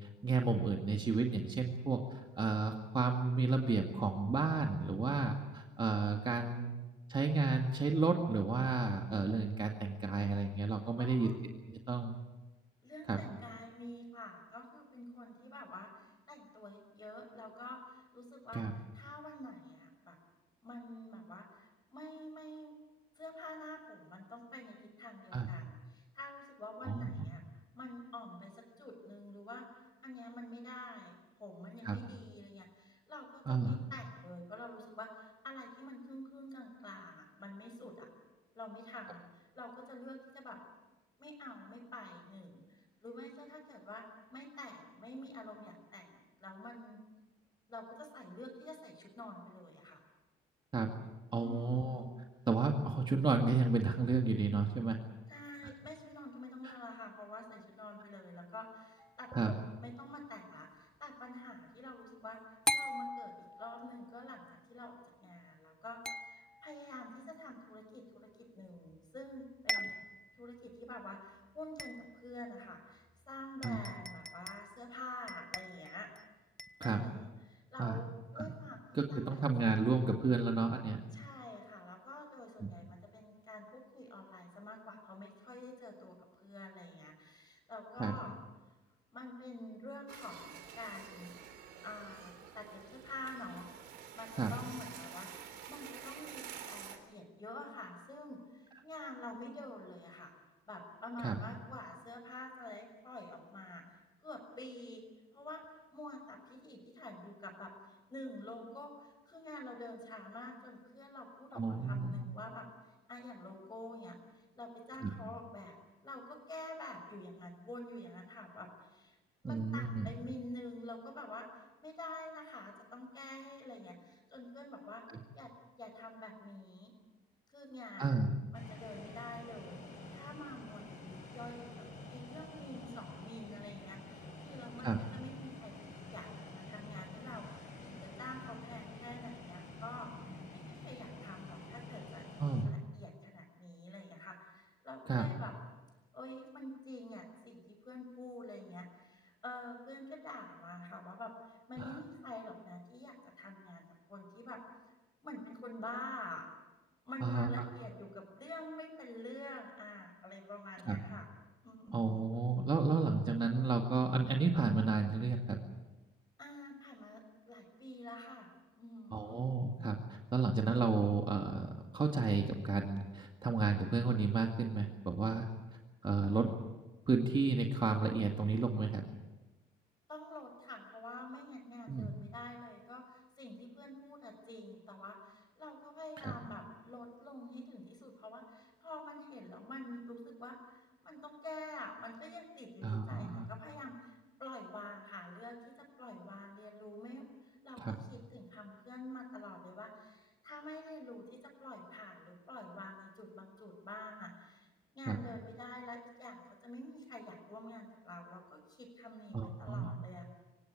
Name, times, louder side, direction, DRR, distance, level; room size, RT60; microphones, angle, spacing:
voice 1, 0.2-6.7 7.1-11.3 11.9-12.2 13.1-13.2 18.5-18.7 25.3-25.5 26.8-27.3 31.8-32.0 33.5-33.8 50.7-50.9 51.3-52.0 52.5-55.0 56.6-56.7 59.3-59.5 73.6-73.8 76.8-77.1 77.8-78.0 78.4-78.5 78.9-81.0 82.6-82.7 88.0-88.1 94.4-94.5 101.2-101.4 111.6-112.3 115.0-115.1 119.4-120.1 128.0-128.3 134.8-135.0 142.4-142.7 145.1-145.3 151.8-152.0 157.2-157.7 160.9-161.0 161.9-165.6 169.1-175.5 176.0-176.5 177.1-179.0 181.9-182.1 186.2-186.3 192.8-193.5 197.8-197.9 205.1-205.2 209.3-209.9, right 4 dB, 25° right, 3 dB, 2.1 m, -32 dB
voice 2, 11.0-11.4 12.8-20.2 20.6-22.7 23.1-27.4 27.7-31.1 31.4-38.1 38.5-40.6 41.2-47.0 47.7-50.0 51.4-52.1 55.3-64.4 64.7-70.0 70.3-76.1 76.8-78.1 78.3-79.5 81.1-88.3 89.1-91.3 91.8-100.3 100.7-103.8 104.2-105.0 105.3-105.6 105.9-112.7 113.1-114.2 114.6-115.8 116.0-119.2 119.4-125.0 125.3-125.5 125.8-126.9 127.5-128.1 128.5-131.8 132.1-135.8 136.0-142.3 142.6-145.5 146.1-153.8 154.1-154.6 155.2-156.5 157.0-161.3 161.6-162.3 166.4-167.2 167.5-168.5 168.8-169.4 180.1-204.7 204.9-210.2, left 1 dB, 25° left, 6 dB, 6.4 m, -49 dB
sound 1, 59.0-59.5 62.7-64.0 66.0-66.8 68.9-69.0 69.3-69.4 69.7-70.3 70.8-70.9 71.8-72.3 73.2-73.3 73.6-74.8 75.3-76.2 76.6-77.1, left 1 dB, 5° left, 0.8 m, -41 dB
sound 2, 90.1-97.0, right 9 dB, 80° right, 3.6 m, -50 dB
sound 3, 128.5-142.6, left 2 dB, 45° left, 6.5 m, -49 dB
26.0 x 17.0 x 8.4 m, 1.1 s
cardioid pair, 110°, 17 cm